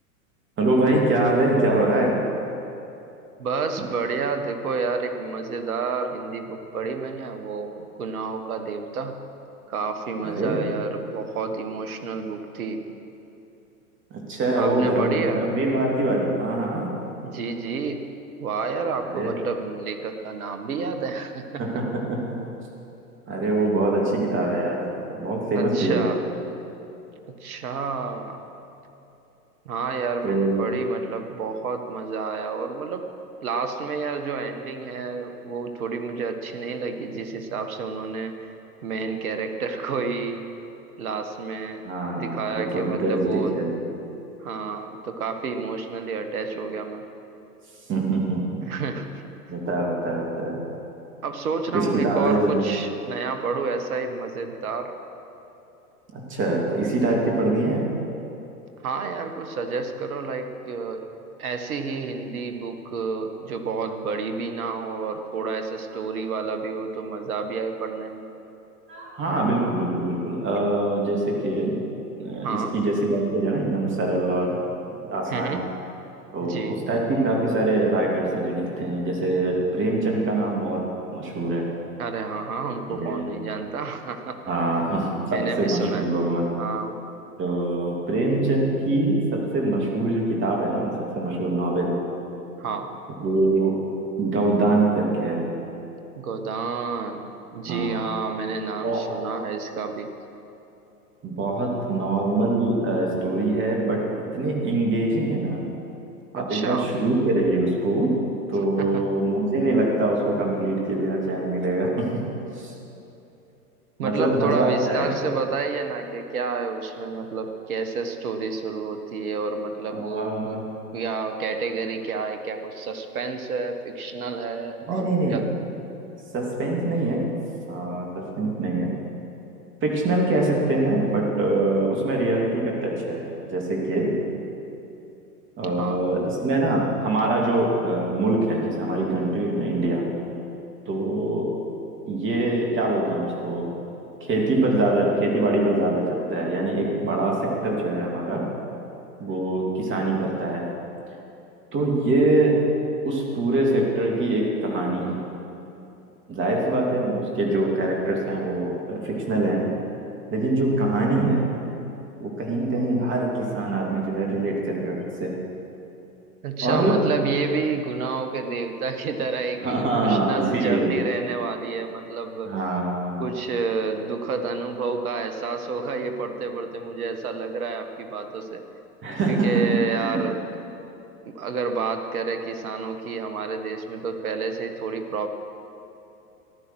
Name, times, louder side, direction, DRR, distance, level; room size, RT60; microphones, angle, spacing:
voice 1, 0.6-2.1 10.2-10.6 14.1-16.9 19.1-19.3 21.6-22.4 23.3-26.1 30.2-30.6 41.8-43.7 47.9-48.6 49.5-50.5 51.7-52.7 56.1-57.9 68.9-71.8 72.2-74.6 75.0-75.6 76.3-80.8 81.1-81.7 82.9-83.3 84.5-86.5 87.4-91.9 93.2-93.8 94.2-95.5 97.6-98.0 98.8-99.2 101.2-104.0 104.3-105.6 106.3-108.1 108.5-112.2 112.5-112.7 114.0-115.1 119.9-120.6 124.9-125.4 126.3-127.2 127.6-128.9 129.8-134.1 135.6-140.0 140.9-141.5 142.1-143.7 144.2-148.5 149.2-150.7 151.7-152.6 153.0-155.2 156.3-159.7 160.3-161.5 162.2-165.3 166.6-167.0 169.6-171.0 172.4-173.2 179.0-179.7 180.0-180.3, right 2 dB, 25° right, -1 dB, 3.0 m, -24 dB
voice 2, 3.4-9.2 9.7-12.8 14.5-15.5 17.2-18.1 18.4-21.7 25.5-26.2 27.3-28.4 29.6-33.1 33.4-38.5 38.8-40.5 41.0-41.9 42.1-43.5 44.4-47.0 48.7-49.2 51.2-55.0 58.8-61.1 61.4-68.2 72.4-72.8 75.3-75.7 76.4-76.8 82.0-84.5 85.3-86.1 86.5-87.0 92.6-93.0 96.1-100.1 106.3-106.9 108.8-109.2 114.0-120.6 120.9-125.4 135.8-136.0 166.4-172.5 173.2-178.6 179.3-180.4 181.2-185.3, right 4 dB, 65° right, 7 dB, 1.5 m, -29 dB
14.5 x 12.0 x 6.2 m, 2.9 s
hypercardioid pair, 105°, 46 cm